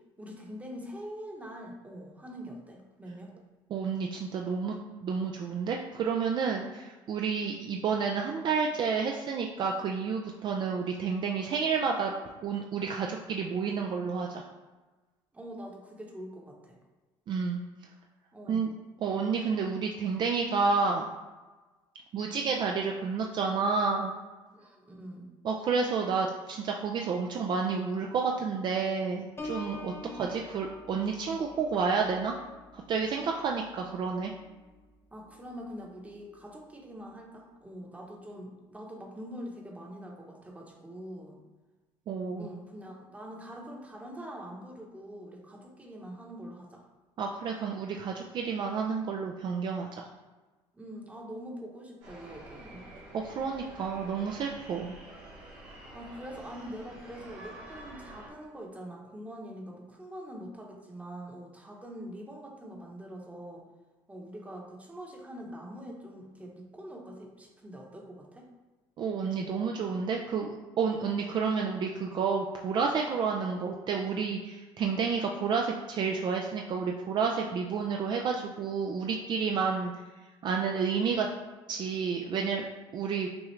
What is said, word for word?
우리 댕댕이 생일날 어, 하는 게 어때? 몇 명? 어, 언니 진짜 너무, 너무 좋은데? 그러면은, 우리 이번에는 한 달째 했으니까 그 이후부터는 우리 댕댕이 생일마다 온, 우리 가족끼리 모이는 걸로 하자. 어, 나도 그게 좋을 것 같아. 음. 어, 언, 어, 언니 근데 우리 댕댕이가 무지개 다리를 건넜잖아. 음. 어, 그래서 나 진짜 거기서 엄청 많이 울 것 같은데, 좀 어떡하지? 그, 언니 친구 꼭 와야 되나? 갑자기 생각하니까 그러네. 아, 그러면 그냥 우리 가족끼리만 할까? 어, 나도 좀, 나도 막 눈물이 되게 많이 날 것 같아가지고. 어, 응, 그냥 나는 다른, 그럼 다른 사람 안 부르고 우리 가족끼리만 하는 걸로 하자. 아, 그래, 그럼 우리 가족끼리만 하는 걸로 변경하자. 응, 아, 너무 보고 싶다, 이 애기. 어, 그러니까, 너무 슬퍼. 아, 그래서, 아니, 내가 그래서 예쁜 작은 거 있잖아. 공원이니까 뭐 큰 거는 못 하겠지만, 어, 작은 리본 같은 거 만들어서, 어, 우리가 그 추모식 하는 나무에 좀 이렇게 묶어 놓을까 세- 싶은데 어떨 것 같아? 어, 언니 너무 좋은데? 그, 어, 언니 그러면 우리 그거 보라색으로 하는 거 어때? 우리 댕댕이가 보라색 제일 좋아했으니까 우리 보라색 리본으로 해가지고 우리끼리만 아는 의미 같이, 왜냐면 우리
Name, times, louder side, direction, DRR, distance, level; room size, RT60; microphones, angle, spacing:
voice 1, 0.2-3.3 15.3-16.8 18.3-18.6 24.5-25.3 30.0-30.5 35.1-41.4 42.4-46.9 50.7-52.8 55.9-63.6 64.1-68.5, equal, 15° right, 0 dB, 0.9 m, -44 dB
voice 2, 3.7-4.8 5.0-12.1 12.4-14.4 17.3-17.6 18.5-18.7 19.0-21.1 22.1-24.1 25.4-29.9 30.2-32.3 32.7-34.3 42.1-42.5 47.2-50.1 53.1-54.9 69.0-79.9 80.4-81.3 81.7-82.7 82.9-83.3, right 5 dB, 45° right, 1 dB, 0.4 m, -30 dB
Piano, 29.4-35.0 35.5-35.8, left 4 dB, 25° left, 0.7 m, -47 dB
sound 1, 52.0-58.3, right 1 dB, 85° right, 1.3 m, -48 dB
6.0 x 2.4 x 3.1 m, 1.2 s
cardioid pair, 95°, 10 cm